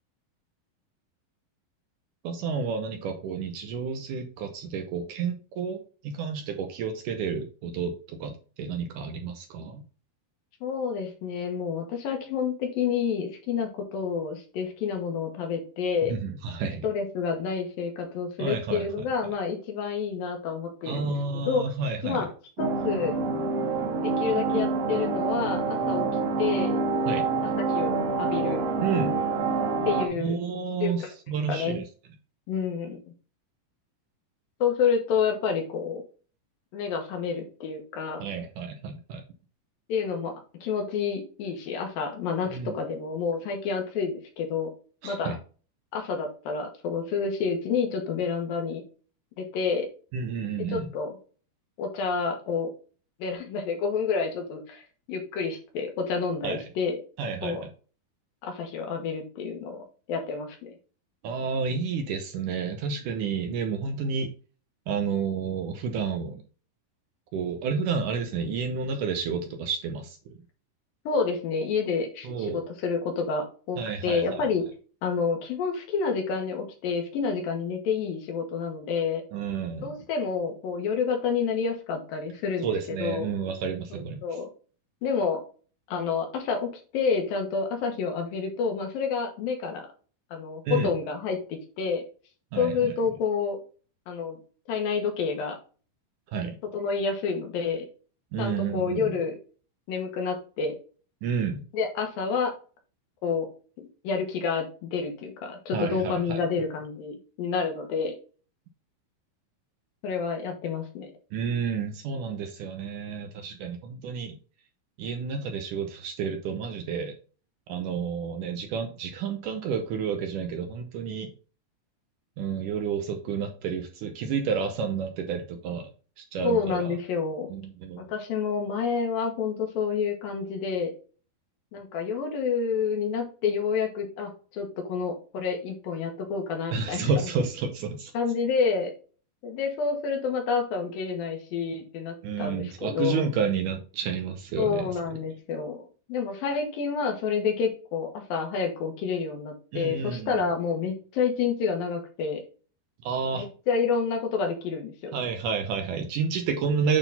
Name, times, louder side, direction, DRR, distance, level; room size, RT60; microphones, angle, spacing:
voice 1, 2.2-9.8 16.1-16.9 18.4-18.9 20.9-22.3 27.1-27.3 28.8-29.2 30.2-31.8 38.2-39.2 42.5-42.7 45.0-45.4 50.1-50.9 56.4-56.6 57.2-57.7 61.2-64.3 64.9-66.4 67.3-70.3 72.2-72.6 73.8-74.4 79.3-79.9 82.6-84.4 90.7-90.9 92.5-92.9 96.3-96.6 98.3-99.1 101.2-101.6 105.7-106.4 111.3-114.4 115.0-117.1 117.7-121.3 122.4-125.9 126.2-127.0 127.5-128.0 136.7-138.1 142.2-144.9 149.7-150.4 153.0-153.5 155.1-157.0, right 5 dB, 70° right, 4 dB, 2.1 m, -30 dB
voice 2, 10.6-16.1 16.8-21.6 22.0-22.3 22.6-23.2 24.0-26.1 26.4-26.8 27.4-28.6 29.8-30.4 30.8-31.1 31.5-31.8 32.5-33.0 34.6-36.0 36.7-38.2 39.9-44.7 45.0-45.4 45.9-48.8 49.4-49.9 50.7-51.2 51.8-52.7 53.2-57.0 57.4-57.6 58.4-59.8 60.1-60.7 71.0-74.7 75.0-79.2 79.8-83.3 84.2-84.5 85.0-85.4 85.9-89.9 90.3-92.0 92.6-93.6 94.1-94.4 94.7-95.6 96.7-97.9 98.4-99.4 99.9-100.8 101.7-102.5 103.2-103.5 103.8-108.1 110.0-111.1 126.4-127.5 128.0-130.9 131.7-137.3 138.1-138.9 139.4-143.3 144.6-152.4 153.3-155.2, left 5 dB, 70° left, 3 dB, 3.1 m, -29 dB
thunder pad, 22.6-30.1, right 4 dB, 50° right, 2.2 m, -27 dB
9.0 x 4.0 x 4.1 m, 0.38 s
omnidirectional pair, 4.3 m